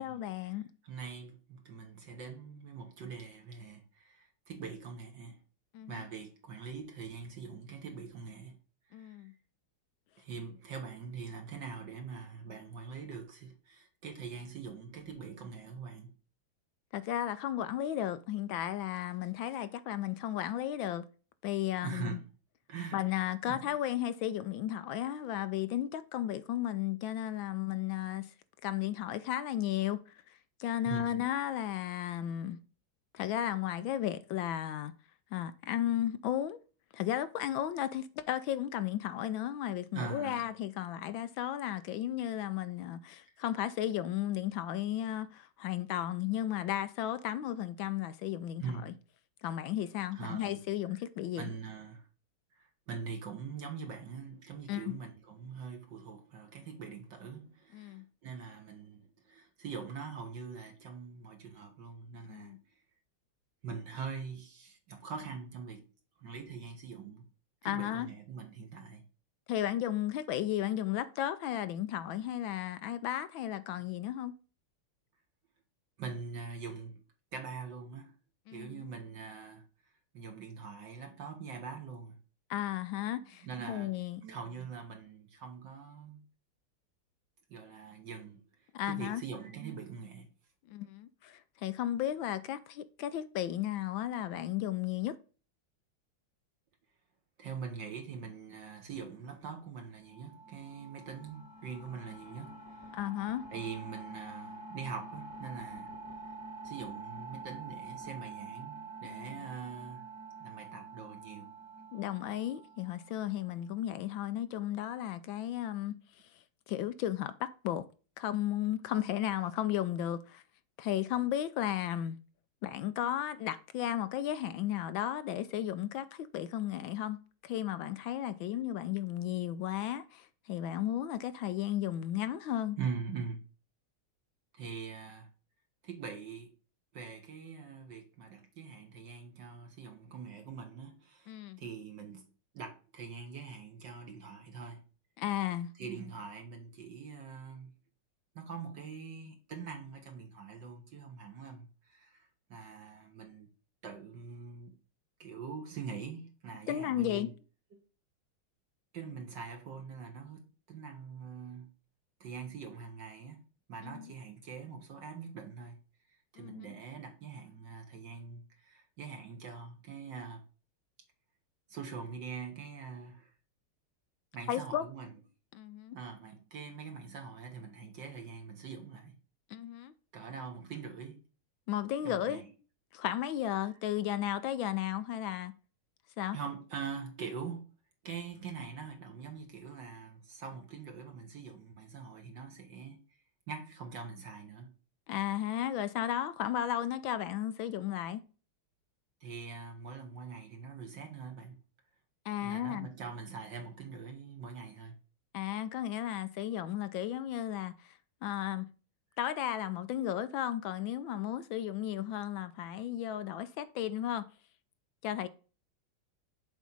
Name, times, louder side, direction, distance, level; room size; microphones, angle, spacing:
voice 1, 0.0-0.7 5.7-6.0 8.9-9.3 16.9-21.1 21.4-22.2 22.9-28.3 28.6-32.6 33.1-34.9 35.3-36.6 36.9-48.9 49.4-51.5 54.7-54.9 57.7-58.0 62.3-62.6 67.6-68.1 69.5-74.3 78.5-78.9 82.5-84.2 88.7-89.2 90.7-95.2 102.9-103.5 109.0-109.4 111.9-116.0 116.7-117.9 118.2-120.4 120.8-122.2 122.6-127.2 127.4-132.8 141.3-141.6 145.2-145.7 156.7-157.3 163.8-164.1 166.4-166.7 174.5-174.8 175.5-176.0 179.5-179.9 181.7-182.4 182.9-185.5 186.2-186.4 195.1-198.2 202.3-202.9 205.3-208.7 209.2-214.3 215.0-215.3, left 12 dB, 75° left, 1.2 m, -34 dB
voice 2, 0.8-5.4 5.9-8.6 8.9-9.3 10.2-16.1 21.8-22.2 22.7-23.0 23.5-23.7 30.8-31.2 39.9-40.5 48.6-48.9 50.1-50.6 51.4-52.1 52.5-62.6 63.6-65.9 66.2-67.3 67.6-69.0 76.0-77.0 77.3-78.1 78.5-79.7 80.1-82.2 83.1-83.9 84.2-86.3 87.5-88.4 88.8-90.3 97.4-103.0 103.5-105.9 106.6-110.1 110.4-111.5 132.8-133.4 134.5-135.3 135.8-136.5 136.9-142.3 142.5-144.8 145.8-147.7 148.3-153.5 153.8-154.7 155.2-157.3 157.7-157.8 158.9-161.7 162.2-163.4 163.7-165.8 166.3-170.4 171.7-173.3 174.3-175.1 175.9-179.2 180.1-181.2 182.0-182.5 186.3-187.7 188.0-193.0 193.5-194.7 199.2-201.6 202.4-205.0, right 5 dB, 60° right, 1.7 m, -43 dB
sound 1, 100.1-113.6, right 3 dB, 10° left, 1.0 m, -47 dB
7.2 x 4.5 x 3.9 m
omnidirectional pair, 2.3 m